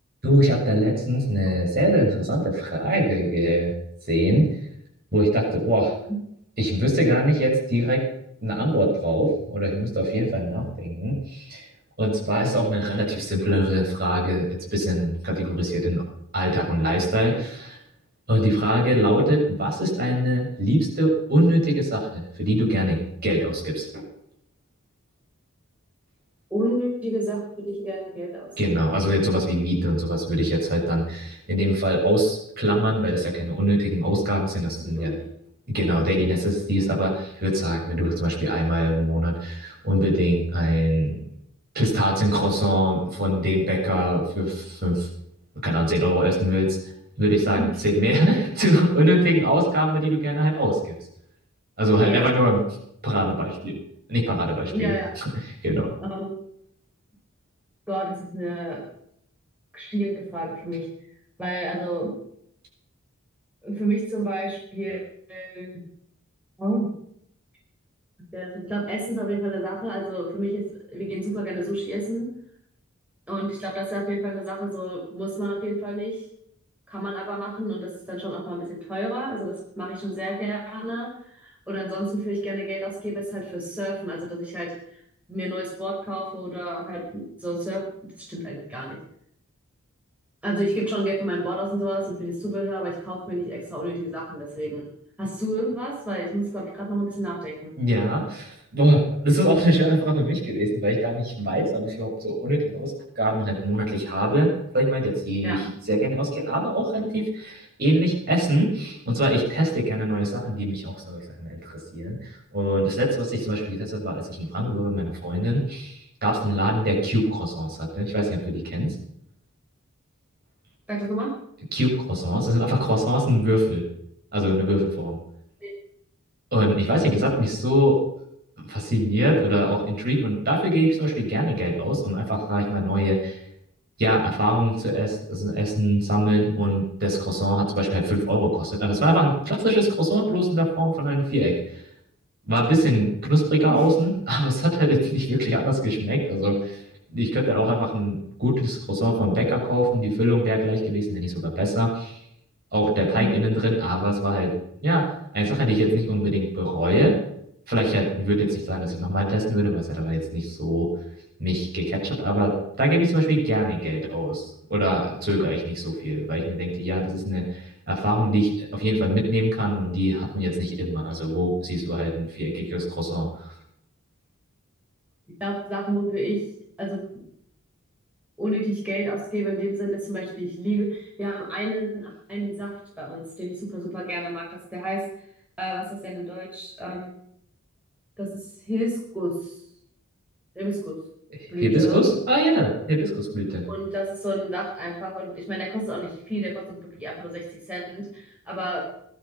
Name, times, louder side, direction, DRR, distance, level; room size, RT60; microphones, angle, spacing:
voice 1, 0.2-3.7 4.1-4.5 5.1-5.9 6.6-8.0 8.4-11.6 12.0-14.4 14.7-16.0 16.3-17.8 18.3-24.0 28.6-35.2 35.7-41.2 41.7-45.1 45.6-46.8 47.2-50.9 51.8-52.6 53.0-53.8 54.1-55.2 55.6-55.9 97.8-105.6 105.9-118.9 121.7-123.8 124.3-125.2 126.5-128.0 128.7-133.4 134.0-141.8 142.5-146.8 147.1-152.2 152.7-154.5 154.8-155.1 155.3-157.1 157.7-160.9 161.4-173.5 191.6-193.6, equal, 45° right, -1 dB, 6.8 m, -23 dB
voice 2, 5.9-6.2 26.5-29.0 34.8-35.2 47.5-47.7 52.0-52.3 54.7-55.1 56.0-56.4 57.9-58.8 59.7-60.9 61.4-62.1 63.6-65.0 65.3-65.7 66.6-66.9 68.3-70.6 70.9-72.3 73.3-76.3 76.9-85.0 85.3-89.0 90.4-94.9 95.2-97.7 105.4-105.6 120.9-121.3 125.6-125.7 143.6-143.8 153.2-153.4 175.4-176.4 176.8-177.2 178.4-185.0 185.6-187.1 188.2-189.6 190.5-190.9 191.5-192.2 193.7-198.8, right 1 dB, 5° right, -4 dB, 4.7 m, -30 dB
19.5 x 12.0 x 6.0 m, 0.70 s
head